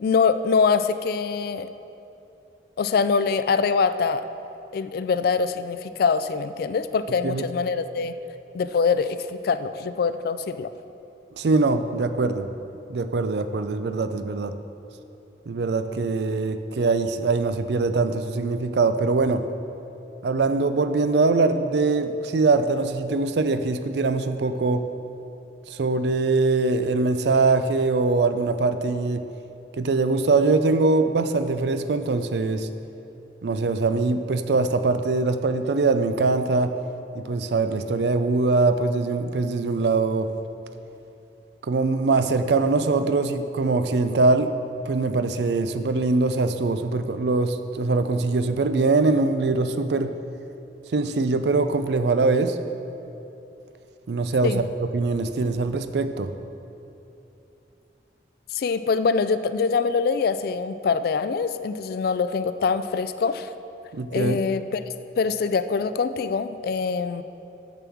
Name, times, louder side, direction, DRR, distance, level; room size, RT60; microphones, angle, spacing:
voice 1, 0.0-1.7 2.8-4.2 4.7-8.1 8.5-10.7 54.4-54.6 58.5-63.5 64.1-64.8 65.2-67.2, left 5 dB, 55° left, 12 dB, 0.3 m, -24 dB
voice 2, 11.4-12.5 12.9-14.5 15.5-19.4 20.2-24.8 25.7-29.2 29.8-32.7 33.4-36.8 37.1-40.3 41.7-44.6 44.9-50.1 50.9-52.6 54.1-56.3 63.9-64.4, right 3 dB, 65° right, 10 dB, 0.4 m, -22 dB
6.7 x 6.2 x 7.1 m, 2.8 s
head